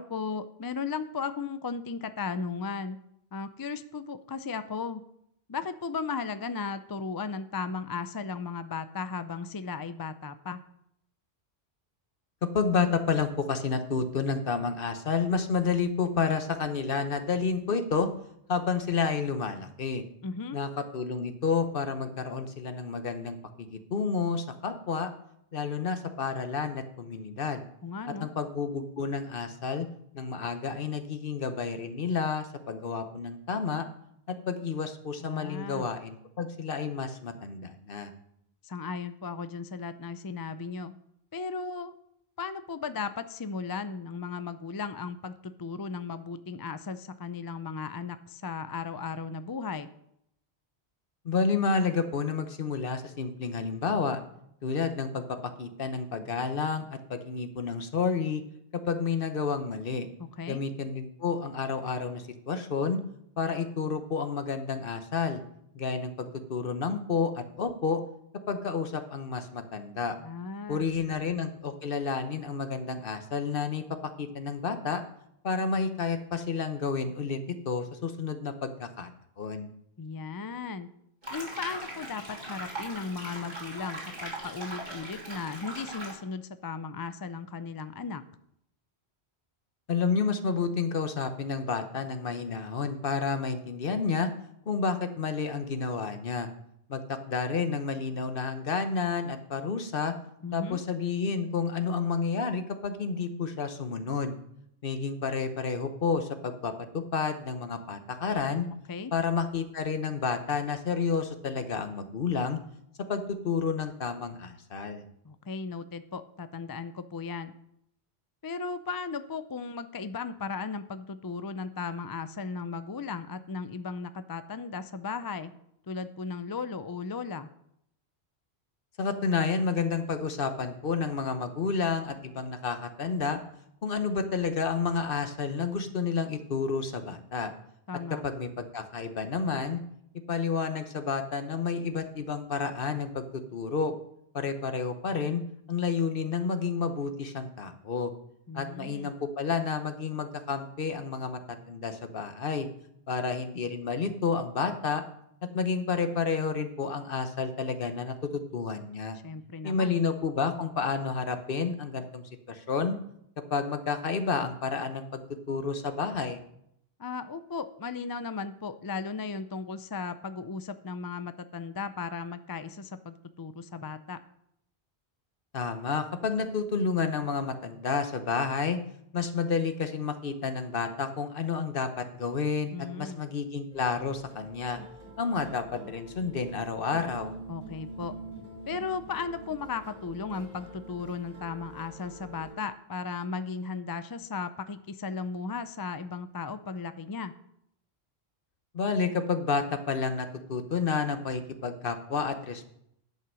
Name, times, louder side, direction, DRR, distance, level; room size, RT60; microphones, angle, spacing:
voice 1, 0.0-3.0 3.3-5.0 5.5-10.6 20.2-20.6 27.8-28.3 35.2-35.9 38.6-40.9 41.3-42.0 42.4-49.9 60.2-60.6 70.2-71.3 80.0-80.9 81.3-88.2 100.4-100.8 108.9-109.1 115.2-117.5 118.4-125.5 125.9-127.5 137.9-138.2 148.5-149.1 159.2-160.0 167.0-174.2 182.7-183.2 187.5-188.1 188.7-197.3, left 5 dB, 40° left, 12 dB, 0.3 m, -36 dB
voice 2, 12.4-18.1 18.5-20.0 20.5-25.1 25.5-27.6 28.2-29.9 30.1-33.9 34.3-38.1 51.2-54.2 54.6-58.4 58.7-60.1 60.5-63.0 63.4-65.4 65.7-68.0 68.5-70.2 70.7-75.0 75.4-79.1 79.4-79.7 89.9-94.3 94.7-96.5 96.9-100.2 100.5-104.4 104.8-108.7 109.1-112.6 113.1-115.0 129.0-133.4 133.8-137.5 138.1-139.8 140.1-143.9 144.3-148.1 148.5-152.7 153.1-155.0 155.4-159.2 159.6-163.0 163.5-166.4 175.5-178.8 179.1-184.8 185.2-187.4 198.7-202.7, left 5 dB, 60° left, 9 dB, 1.1 m, -30 dB
sound 1, 81.2-86.1, right 1 dB, 45° right, 3.1 m, -40 dB
sound 2, 183.7-192.5, right 1 dB, 80° right, 3.4 m, -45 dB
10.5 x 5.7 x 6.3 m, 0.73 s
omnidirectional pair, 1.1 m